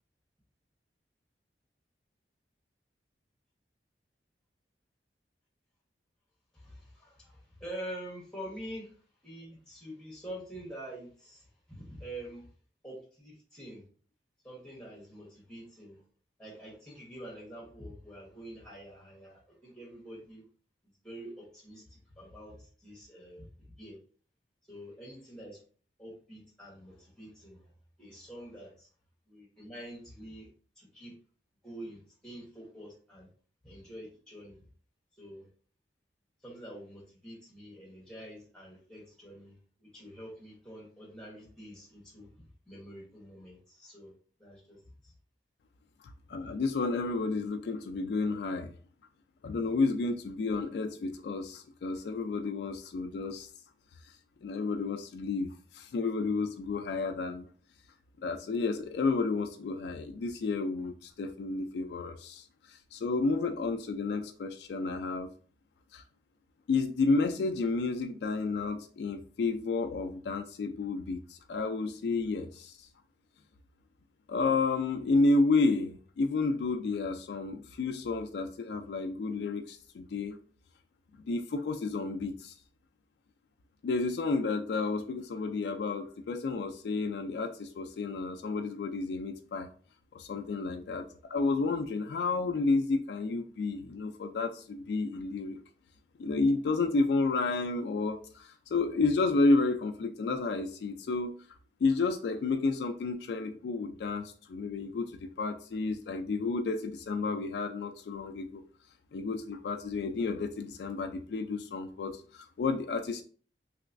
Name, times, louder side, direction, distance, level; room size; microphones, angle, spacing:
voice 1, 6.5-8.8 9.2-12.5 12.8-13.8 14.4-16.0 16.4-20.4 21.0-23.5 23.8-24.0 24.7-25.6 26.0-27.6 28.0-28.9 29.3-30.5 30.8-31.1 31.6-33.3 33.6-34.6 35.2-35.5 36.4-44.1 44.4-44.8 45.0-45.1 46.4-46.5, right 1 dB, 5° left, 1.3 m, -46 dB
voice 2, 46.3-48.7 49.4-53.5 54.0-54.1 54.4-57.5 58.2-65.3 65.9-66.0 66.7-72.9 74.3-80.4 81.2-82.5 83.8-89.7 90.1-95.6 96.2-101.4 101.8-108.6 109.1-113.2, left 3 dB, 65° left, 0.3 m, -31 dB
3.2 x 3.0 x 2.5 m
head